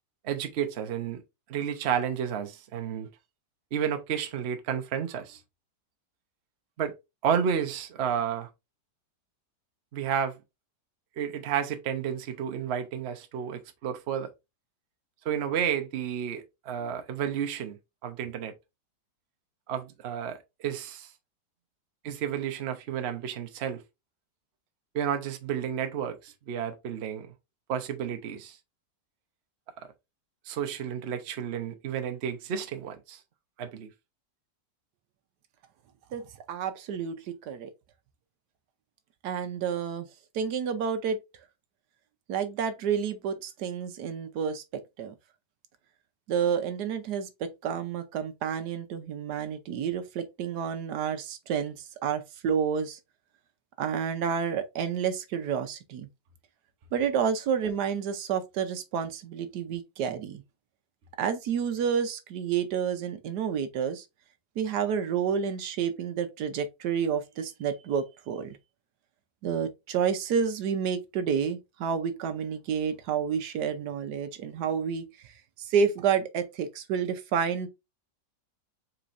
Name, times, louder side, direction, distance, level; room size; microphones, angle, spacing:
voice 1, 0.2-1.2 1.5-3.1 3.7-5.4 6.8-6.9 7.2-8.5 9.9-10.4 11.2-14.3 15.2-18.5 19.7-21.1 22.0-23.8 24.9-27.3 27.7-28.6 30.4-33.2 33.6-33.9, right 8 dB, 50° right, 0.8 m, -31 dB
voice 2, 36.1-37.7 39.2-40.1 40.3-41.2 42.3-44.6 45.0-45.1 46.3-47.3 47.6-53.0 53.8-56.1 56.9-60.4 61.2-64.0 64.6-68.6 69.4-75.3 75.6-77.7, right 7 dB, 70° right, 1.2 m, -29 dB
4.4 x 3.9 x 2.5 m
omnidirectional pair, 1.9 m